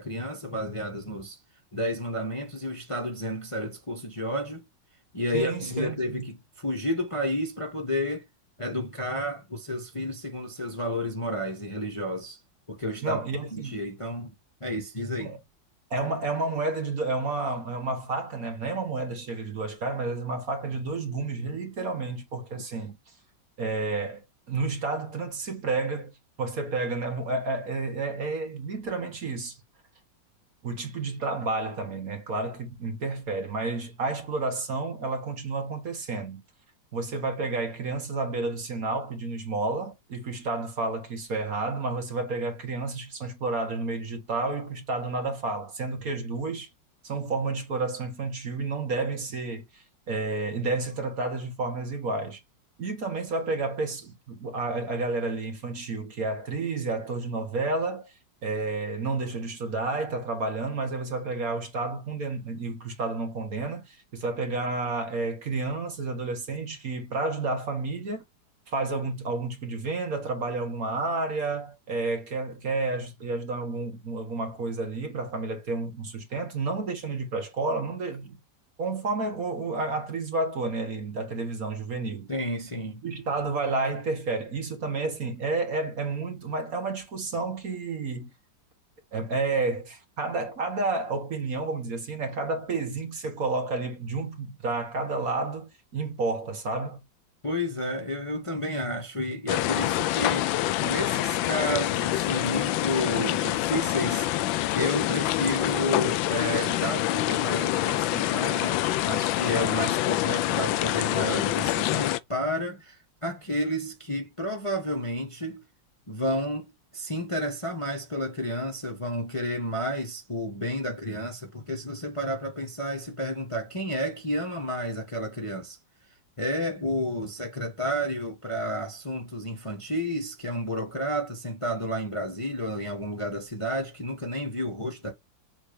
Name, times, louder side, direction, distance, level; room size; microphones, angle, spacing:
voice 1, 0.0-1.4 1.7-4.6 5.1-8.3 8.6-12.4 12.7-13.2 13.5-14.3 14.6-15.3 82.3-83.0 97.4-100.5 100.8-104.3 104.7-115.6 116.1-116.6 116.9-125.8 126.4-135.1, equal, 20° left, 1.1 m, -31 dB
voice 2, 5.3-6.3 13.0-13.8 15.2-15.4 15.9-23.0 23.6-29.6 30.6-36.4 36.9-46.7 47.0-52.4 52.8-58.1 58.4-68.2 68.7-78.4 78.8-82.3 83.0-88.3 89.1-97.0 109.5-109.7, right 3 dB, 50° right, 1.8 m, -30 dB
sound 1, 99.5-112.2, left 15 dB, 85° left, 1.3 m, -26 dB
7.2 x 2.8 x 5.1 m
omnidirectional pair, 2.0 m